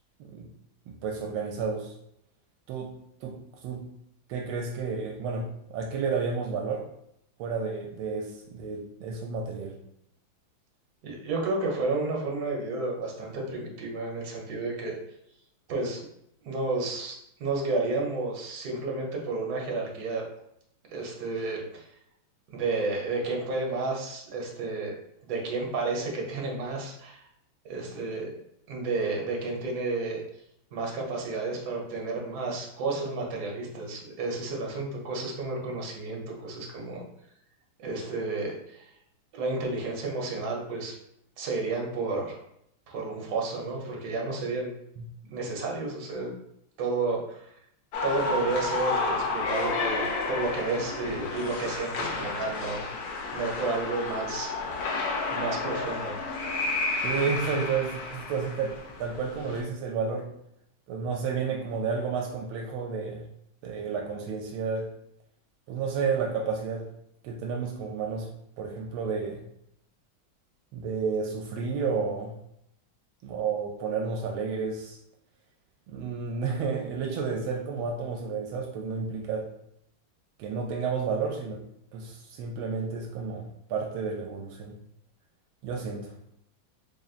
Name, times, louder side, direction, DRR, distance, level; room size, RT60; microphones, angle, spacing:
voice 1, 0.9-1.9 2.7-2.9 3.2-3.9 4.3-6.8 7.4-9.8 45.0-45.1 57.0-60.3 60.9-63.3 63.6-64.9 65.7-66.8 67.2-68.3 68.6-69.4 70.7-72.3 73.2-75.0 75.9-79.5 80.4-81.6 81.9-84.8 85.6-86.1, right 5 dB, 80° right, 1 dB, 1.4 m, -31 dB
voice 2, 11.0-15.0 15.7-16.1 16.4-20.2 20.9-21.8 22.5-24.9 25.2-27.2 27.7-28.3 28.7-30.2 30.7-37.0 37.8-38.8 39.3-40.9 41.4-42.4 42.9-44.7 45.3-46.3 46.8-47.4 48.0-54.5 55.3-56.2, right 3 dB, 55° right, -1 dB, 1.3 m, -31 dB
sound 1, 47.9-59.6, left 3 dB, 80° left, 1.5 m, -31 dB
4.0 x 3.6 x 2.4 m, 0.75 s
omnidirectional pair, 2.2 m